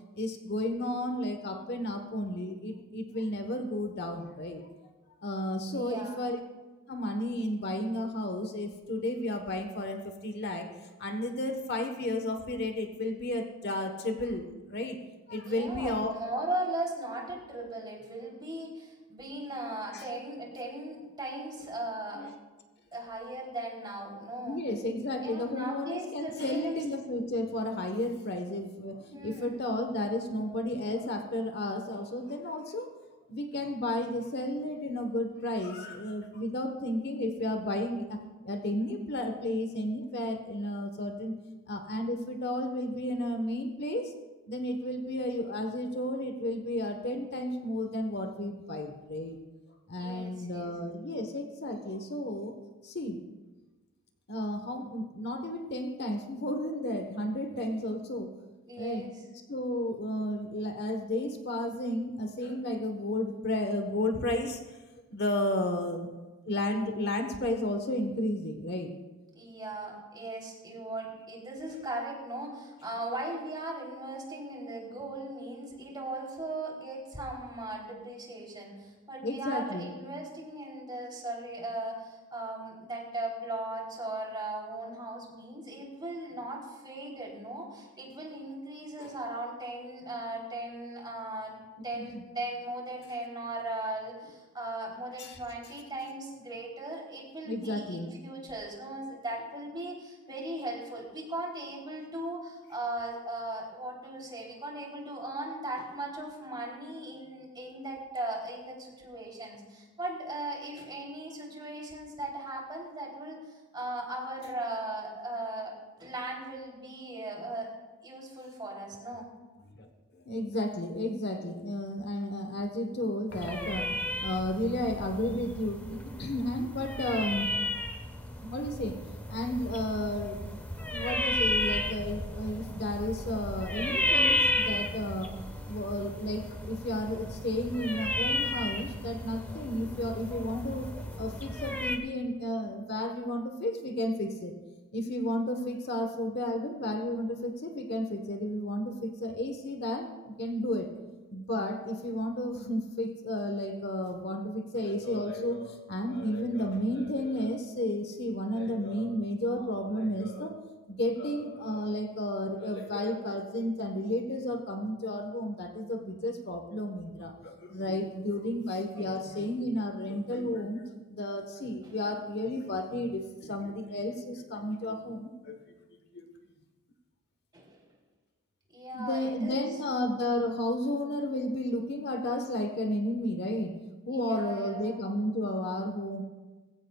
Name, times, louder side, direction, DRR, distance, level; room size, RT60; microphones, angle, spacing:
voice 1, 0.1-4.6 5.2-6.4 6.9-10.7 11.0-15.0 15.3-16.1 19.9-20.1 22.1-22.3 24.5-32.9 33.3-41.3 41.7-44.1 44.5-49.4 49.9-52.5 52.8-53.2 54.3-58.3 58.8-59.1 59.5-64.6 65.1-66.1 66.4-68.9 79.2-79.9 89.0-89.1 91.9-92.2 95.2-95.4 97.5-98.1 119.7-119.9 120.1-127.6 128.4-129.0 129.3-130.6 130.9-135.3 135.7-140.9 141.2-144.5 144.9-150.9 151.3-160.6 160.9-175.6 176.1-176.3 178.9-183.8 184.1-186.2, left 1 dB, 50° left, 5 dB, 1.2 m, -33 dB
voice 2, 5.7-6.2 15.4-22.2 22.9-24.6 25.2-26.8 29.1-29.6 50.0-50.7 58.7-59.1 69.3-91.6 91.8-117.7 118.0-119.3 168.9-169.2 171.8-172.0 177.5-177.9 178.7-179.6 184.1-185.0, right 1 dB, 20° right, -2 dB, 3.3 m, -38 dB
sound 1, 123.3-142.0, left 1 dB, 10° left, 1.1 m, -33 dB
20.0 x 16.0 x 2.3 m, 1.2 s
head